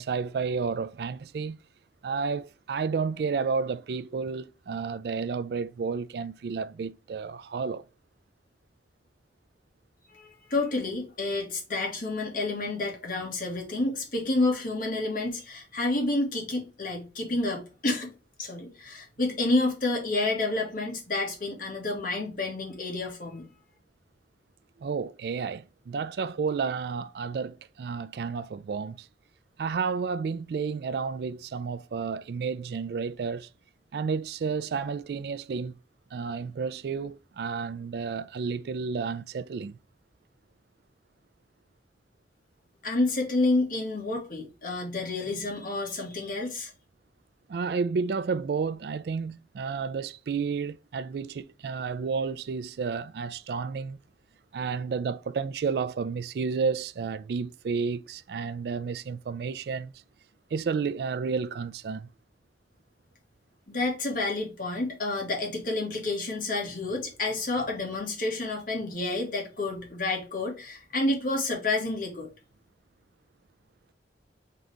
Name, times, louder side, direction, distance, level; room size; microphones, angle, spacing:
voice 1, 0.0-1.6 2.0-7.8 24.8-29.1 29.6-33.5 33.9-35.8 36.1-39.8 47.5-54.0 54.5-59.9 60.5-62.1, right 5 dB, 60° right, 0.3 m, -31 dB
voice 2, 10.1-18.1 18.4-23.5 42.8-46.7 63.7-72.3, left 2 dB, 50° left, 1.8 m, -29 dB
4.0 x 3.8 x 3.4 m
head